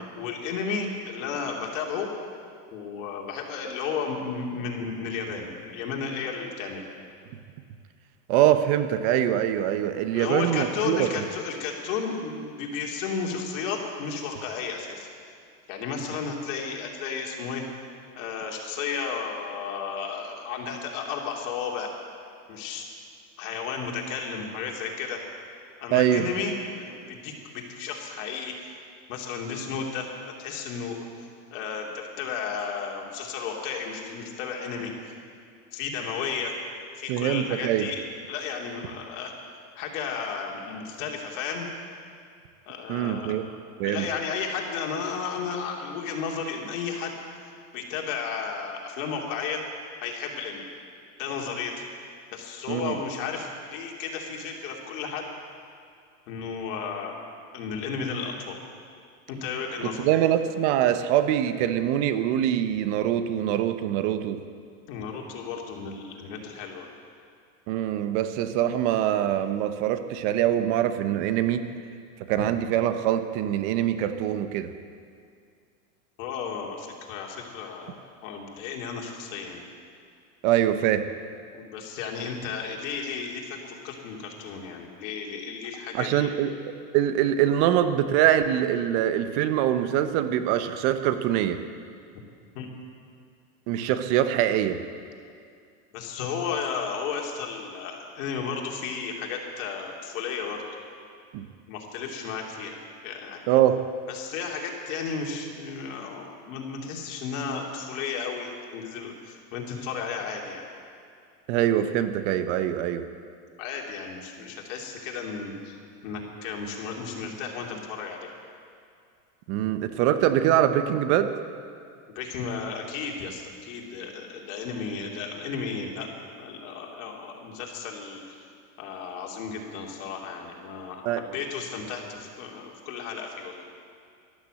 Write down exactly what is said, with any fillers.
والانمي اللي انا بتابعه وبحب اللي هو من من اليابان. اليابان هي اللي بتعمل. اه فهمتك، ايوه ايوه ايوه، هو اليابان الكرتون مشهورة بال الكرتون الكرتون بي- بيرسموا شخصيات مش واقعية اساسا. يعني مثلا هتلاقي هتلاقي اسمه ايه، آه شخصية آه عندها تق- اربع صوابع، مش حيوان متكلم حاجات زي كده. اما ايوه الانمي بيديك بيديك شخص حقيقي. مثلا ديس نوت ده هتحس انه آه انت بتتابع آه، مسلسل واقعي، مش مش بتتابع انمي. في دموية، في كل فهمتك، الحاجات ايوه. دي. لا يعني آه، حاجة مختلفة، فاهم؟ امم فهمت آه لا فهمت. يعني اي حد، انا انا انا من وجهة نظري ان اي حد بيتابع افلام واقعية هيحب الانمي. ده نظريتي. بس هو امم مش عارف ليه كده في فكرة في كل حد انه آه، ان الانمي ده للاطفال. انت ايه وجهة كنت نظرك؟ دايما اسمع اصحابي يكلموني يقولوا لي ناروتو ناروتو ناروتو. ناروتو برضو من الانميات الحلوة. امم بس الصراحه ما ما اتفرجتش عليه اول ما اعرف انه انمي، فكان عندي فعلا خلط ان الانمي كرتون وكده. اه فكرة فكرة آه، بتضايقني انا شخصيا يعني. ايوه فاهم. بس يعني انت ليه ليه ليه فك فكرت انه كرتون؟ يعني ليه ليه, ليه الحاجة عشان ال... ال... ال... ال... النمط بتاع ال... ال... الفيلم او المسلسل بيبقى شخصيات كرتونيه، مش شخصيات حقيقيه. بس هو هو يسطا الانمي برضه فيه حاجات طفولية برضه. ما اختلفش معاك فيها يعني. اه بس هي حاجات يعني مش ما, ما تحسش انها طفولية قوي تنجذب وانت تتفرج عليها عادي يعني. ايوه فهمتك، ايوه ايوه ايوه. عادي يعني مش مش هتحس كده ان انك مش مر- مش مرتاح وانت بتتفرج عليه. امم اتفرجت قبل كده على بريكنج باد؟ بريكنج اكيد يا اسطى اكيد. ده انمي ده انمي لا لا، مسلسل آه، عظيم جدا الصراحة. يعني انا حبيته واستمتعت في في كل حلقة فيه والله.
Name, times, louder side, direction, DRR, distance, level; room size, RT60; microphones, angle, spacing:
voice 1, 0.2-2.1 2.7-6.8 10.1-15.1 15.7-17.6 18.1-21.9 22.5-22.9 23.4-25.2 25.8-28.7 29.1-31.0 31.5-34.9 35.7-36.5 36.9-38.0 38.3-39.3 39.8-41.7 42.7-43.3 43.8-47.1 47.7-49.6 50.0-50.7 51.2-51.7 52.3-55.3 56.3-57.2 57.5-58.6 59.3-60.1 64.9-66.9 72.4-72.5 76.2-77.9 78.2-79.6 81.5-86.3 92.5-92.7 95.9-100.6 101.7-102.8 103.0-103.5 104.1-110.6 113.6-115.8 116.0-118.3 122.1-126.1 126.4-128.4 128.8-133.6, left 6 dB, 65° left, 0 dB, 2.9 m, -33 dB
voice 2, 8.3-11.2 25.9-26.3 37.1-37.9 42.9-43.4 43.8-44.1 52.7-53.0 60.0-64.4 67.7-71.7 72.3-74.7 80.4-81.0 85.9-86.5 86.9-91.6 93.7-94.8 101.3-101.4 103.5-103.8 111.5-113.0 119.5-121.3 131.0-131.2, right 11 dB, 55° right, 10 dB, 1.0 m, -23 dB
13.0 x 12.0 x 7.8 m, 2.3 s
supercardioid pair, 130°, 41 cm